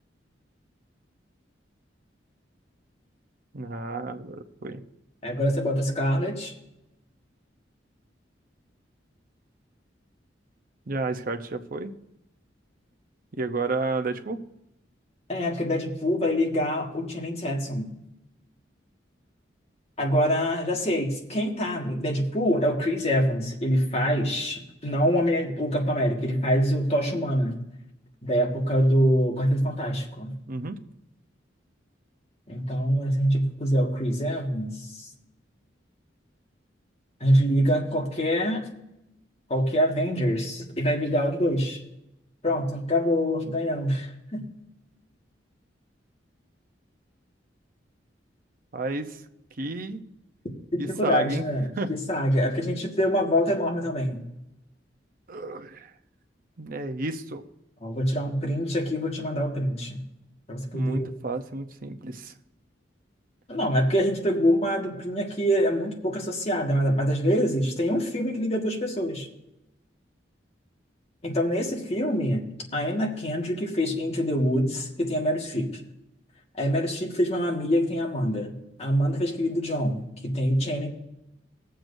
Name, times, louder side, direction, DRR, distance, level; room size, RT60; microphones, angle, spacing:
voice 1, 3.5-4.8 10.9-11.9 13.3-14.4 30.5-30.8 48.7-49.2 49.6-50.0 50.8-51.4 51.8-51.9 55.3-55.9 56.6-57.4 60.7-62.3, right 3 dB, 50° right, 6 dB, 0.7 m, -31 dB
voice 2, 5.2-6.5 15.3-17.9 20.0-27.6 28.2-30.4 32.5-34.9 37.2-38.7 39.5-41.8 42.4-44.4 50.7-54.2 57.8-60.0 60.5-61.1 63.5-69.3 71.2-75.8 76.6-78.5 78.8-80.9, equal, 35° left, -1 dB, 1.7 m, -25 dB
20.0 x 7.7 x 2.7 m, 0.88 s
head